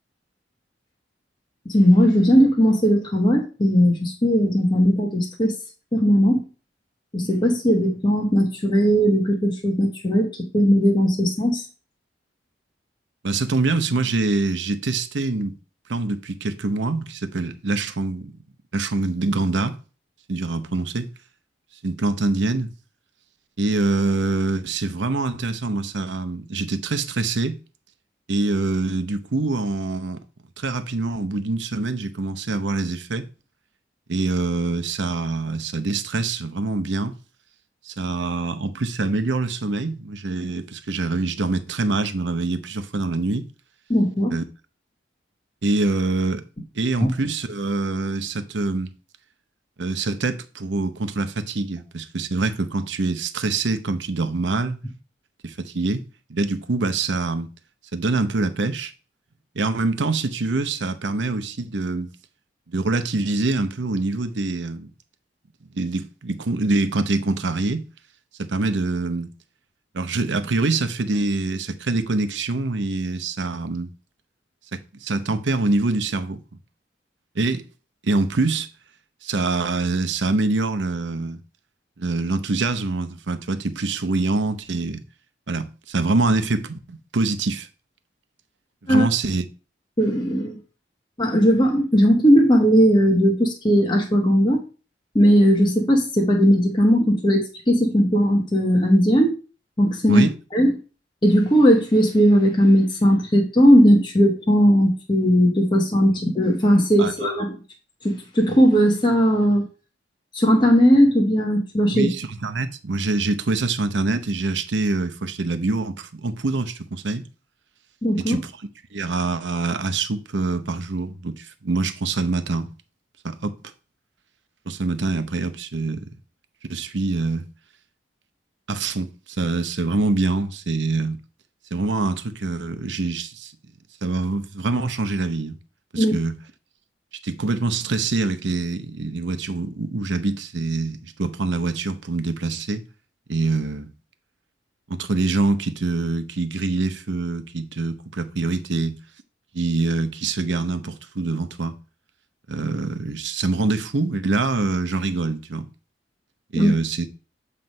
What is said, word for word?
Dis-moi, je viens de commencer le travail et je suis dans un état de stress permanent. Je ne sais pas s'il y a des plantes naturelles ou quelque chose de naturel qui peut m'aider dans ce sens. Bah, ça tombe bien parce que moi j'ai j'ai testé une plante depuis quelques mois qui s'appelle l'ashwang- l'ashwagandha, c'est dur à prononcer. C'est une plante indienne et euh, c'est vraiment intéressant. Moi ça, j'étais très stressé et euh, du coup en très rapidement, au bout d'une semaine, j'ai commencé à voir les effets et euh, ça ça déstresse vraiment bien. Ça, en plus, ça améliore le sommeil. Moi, j'ai, parce que j'ai- je dormais très mal, je me réveillais plusieurs fois dans la nuit. D'accord. Euh, et, euh, et en plus, euh, ça te, euh, ça t'aide pour, contre la fatigue. Parce que c'est vrai que quand tu es stressé, comme tu dors mal, tu es fatigué. Et là, du coup, bah, ça, ça te donne un peu la pêche. Et en même temps, si tu veux, ça permet aussi de, de relativiser un peu au niveau des, des, des- des con- des- quand tu es contrarié. Ça permet de. Alors, je- a priori, ça fait des, ça crée des connexions et ça, ça, ça tempère au niveau du cerveau. Et, et en plus, ça, ça améliore le, le- l'enthousiasme. Enfin, tu vois, tu es plus souriante et voilà. Ça a vraiment un effet p- positif. Vraiment, Ah, c'est. euh, enfin, je vois, j'ai entendu parler euh, de tout ce qui est ashwagandha, mais euh, je ne sais pas si ce n'est pas des médicaments, comme tu l'as expliqué, c'est une plante euh, indienne, donc c'est Oui. naturel. Et du coup, euh, tu es suivi avec un médecin traitant, ou bien tu le prends tu- de façon un petit peu. Enfin, c'est, c'est- Ah, tu, tu- tu trouves ça euh, sur Internet ou bien tu vas chez. oui, sur Internet. Moi, j'ai j'ai trouvé ça sur Internet et j'ai acheté, euh, il faut acheter de la bio en, pou- en poudre, je te conseille. Et tu D'accord. prends une cuillère à, à- à soupe euh, par jour. Donc, tu fais- moi, je prends ça le matin. Ça, hop, je prends ça le matin et après, hop, je, je suis euh, à fond. Ça, c'est vraiment bien. C'est, euh, c'est vraiment un truc. Euh, j'ai, ça va vraiment changer la vie, hein. Parce Mais que j'étais complètement stressé avec les, les voitures où, où j'habite. C'est, je dois prendre la voiture pour me déplacer. Et euh, entre les gens qui te, qui grillent les feux, qui te coupent la priorité, qui, euh, qui se garent n'importe où devant toi, euh, ça me rendait fou. Et là, euh, j'en rigole, tu vois. Et euh, c'est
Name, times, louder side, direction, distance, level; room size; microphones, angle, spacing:
voice 1, 1.6-5.5 5.9-6.4 7.1-11.6 43.9-44.3 47.0-47.1 88.9-89.1 90.0-90.6 91.2-94.6 95.1-99.4 99.8-100.8 101.2-107.6 108.0-109.6 110.3-112.1 118.0-118.4 136.0-136.1 156.5-156.7, equal, 25° left, 1.1 m, -18 dB
voice 2, 13.2-15.5 15.9-18.3 18.7-19.8 20.3-21.1 21.8-22.7 23.6-27.6 28.3-30.2 30.6-33.3 34.1-37.1 37.8-43.5 44.3-44.4 45.6-46.4 46.7-48.9 49.8-54.8 55.4-56.0 56.3-57.5 57.9-58.9 59.6-62.1 62.7-64.9 65.7-67.9 68.4-69.3 69.9-73.9 75.0-76.4 77.4-77.6 78.0-78.7 79.2-81.4 82.0-85.0 85.5-87.7 88.8-89.5 100.1-100.3 107.0-107.1 111.9-117.2 118.3-118.5 118.9-122.7 123.2-123.5 124.7-126.0 126.7-127.5 128.7-129.1 129.4-131.2 131.7-133.5 134.0-135.6 135.9-136.4 137.2-142.8 143.3-143.9 144.9-149.0 149.5-151.8 152.5-155.7 156.5-157.1, right 3 dB, 80° right, 0.8 m, -25 dB
7.7 x 3.3 x 5.3 m
head